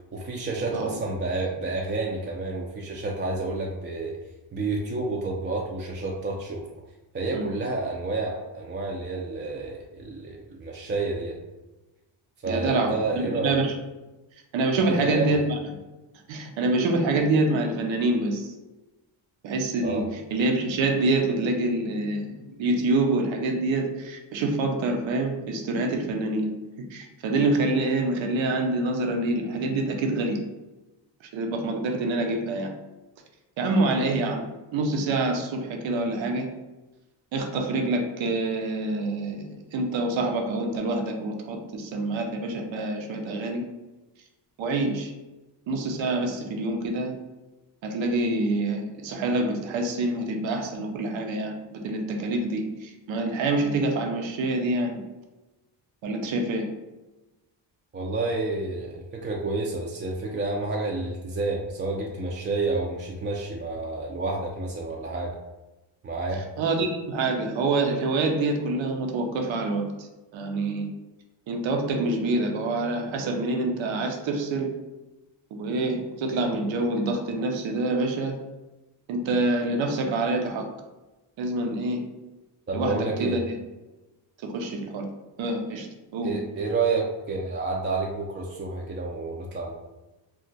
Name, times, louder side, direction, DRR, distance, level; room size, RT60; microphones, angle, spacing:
voice 1, 0.1-4.2 4.5-6.7 7.1-11.4 12.4-13.6 14.7-15.4 19.8-20.1 57.9-65.3 66.0-66.5 82.7-83.4 86.2-89.7, right 3 dB, 25° right, -1 dB, 0.3 m, -29 dB
voice 2, 12.5-13.7 14.5-15.6 16.3-18.5 19.4-20.0 20.3-22.3 22.6-26.6 26.9-30.4 31.3-32.7 33.6-36.5 37.3-43.6 44.6-45.1 45.7-47.1 47.8-55.0 56.0-56.7 66.6-70.1 70.3-70.9 71.5-74.7 75.5-78.4 79.1-80.7 81.4-82.1 82.7-83.4 84.4-85.1 85.4-85.9 86.1-86.4, right 2 dB, 70° right, 3 dB, 0.7 m, -26 dB
2.3 x 2.1 x 3.9 m, 1.1 s
cardioid pair, 85°, 48 cm